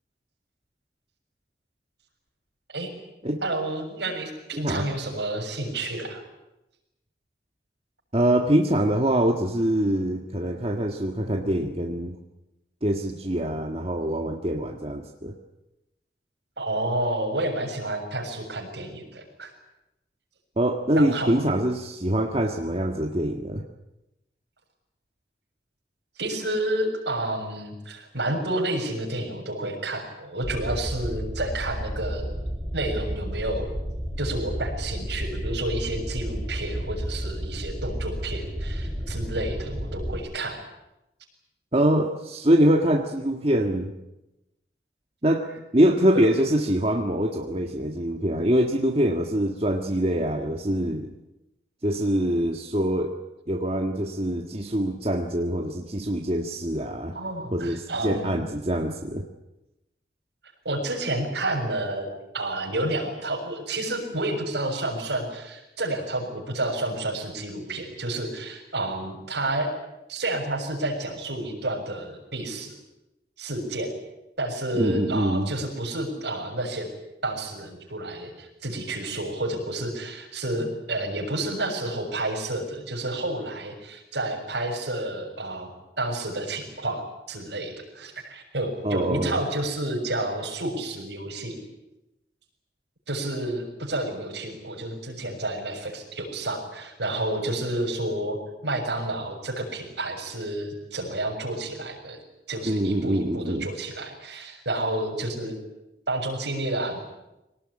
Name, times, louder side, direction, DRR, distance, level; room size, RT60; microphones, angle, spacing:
voice 1, 3.4-6.2 16.6-19.5 21.0-21.5 26.2-32.3 32.7-33.7 34.2-40.6 46.1-46.2 57.1-58.4 60.7-62.1 62.3-69.7 70.1-72.7 73.4-73.9 74.4-76.9 77.2-85.7 86.0-87.0 87.3-91.6 93.1-98.4 98.6-102.2 102.5-105.6 106.1-107.0, right 1 dB, 75° right, 2 dB, 7.1 m, -30 dB
voice 2, 4.5-4.9 8.1-12.1 12.8-15.3 20.6-23.6 41.7-43.9 45.2-51.1 51.8-53.1 53.5-57.1 57.5-59.2 74.7-75.5 80.6-80.7 88.8-89.4 102.7-103.7, right 1 dB, 35° right, 2 dB, 1.7 m, -24 dB
sound 1, 30.4-40.2, equal, 5° right, 4.9 m, -32 dB
24.0 x 19.0 x 10.0 m, 0.95 s
head